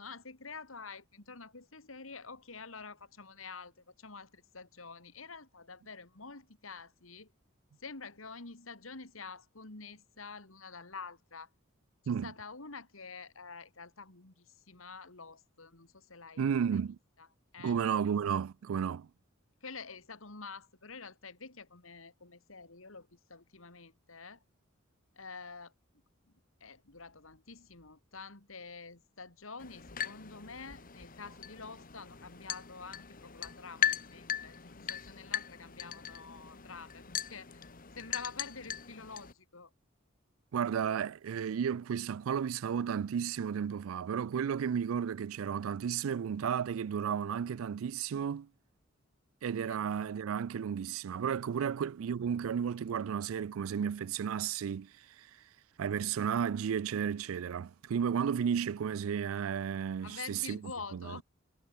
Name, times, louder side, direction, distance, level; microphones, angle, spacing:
voice 1, 0.0-7.3 7.8-11.5 12.0-16.8 17.2-17.3 17.5-17.8 19.6-24.4 25.1-25.7 26.3-26.4 26.6-37.6 37.9-39.7 49.6-49.8 51.6-51.7 60.0-61.2, left 4 dB, 80° left, 2.9 m, -48 dB
voice 2, 16.4-17.0 17.6-19.1 40.5-48.5 49.4-54.9 55.2-55.3 55.8-60.6 60.9-61.1, right 7 dB, 85° right, 0.4 m, -33 dB
sound 1, 29.6-39.3, left 9 dB, 45° left, 1.4 m, -39 dB
head